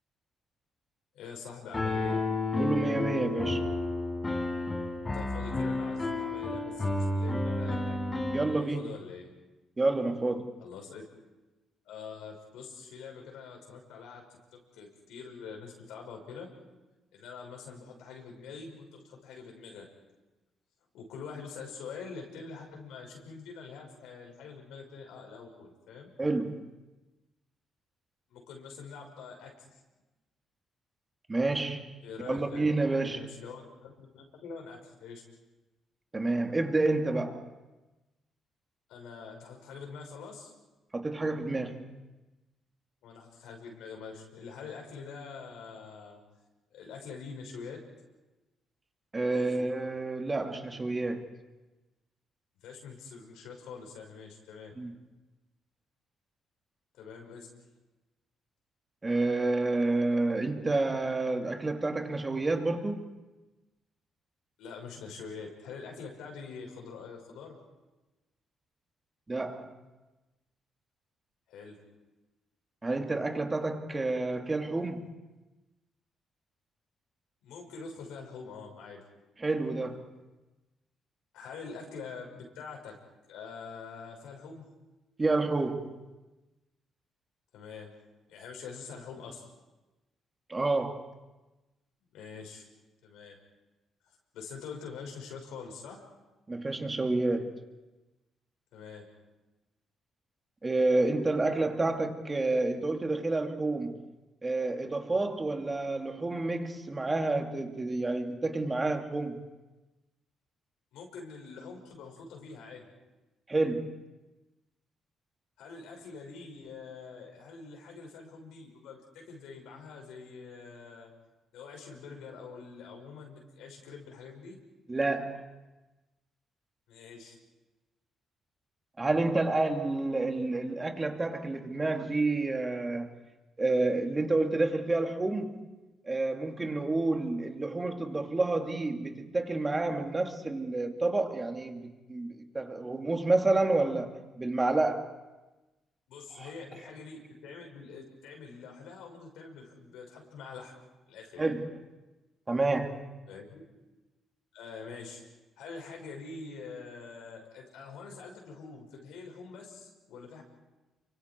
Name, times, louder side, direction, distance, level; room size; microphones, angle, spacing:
voice 1, 1.1-2.2 5.1-8.0 8.5-9.3 10.6-11.0 11.8-14.2 14.5-16.5 17.1-19.9 20.9-26.1 28.3-29.5 32.0-32.6 33.0-35.2 38.9-40.5 43.0-46.2 46.7-47.8 49.3-49.6 52.6-54.7 56.9-57.5 64.6-67.6 71.5-71.8 77.4-79.1 81.3-83.0 83.3-84.7 87.5-87.9 88.3-89.5 92.1-92.6 93.0-93.4 94.1-96.0 98.7-99.1 110.9-112.9 115.6-121.1 121.5-124.6 126.9-127.4 146.1-150.7 151.1-151.5 153.3-153.6 154.5-155.2 155.6-160.4, left 5 dB, 90° left, 6.0 m, -45 dB
Piano, 1.7-8.6, left 2 dB, 25° left, 4.6 m, -31 dB
voice 2, 2.6-3.6 8.3-8.9 9.8-10.5 26.2-26.7 31.3-31.9 32.2-33.3 36.1-37.5 40.9-41.9 49.1-51.2 54.8-54.9 59.0-63.1 69.3-69.7 72.8-75.1 79.4-80.1 85.2-86.0 90.5-91.1 96.5-97.6 100.6-104.1 104.4-109.5 113.5-114.0 124.9-125.4 129.0-133.1 133.6-135.7 136.1-145.1 146.4-146.5 151.4-151.8 152.5-153.0, right 2 dB, 25° right, 2.6 m, -29 dB
29.5 x 24.5 x 4.7 m
cardioid pair, 90°, 0 cm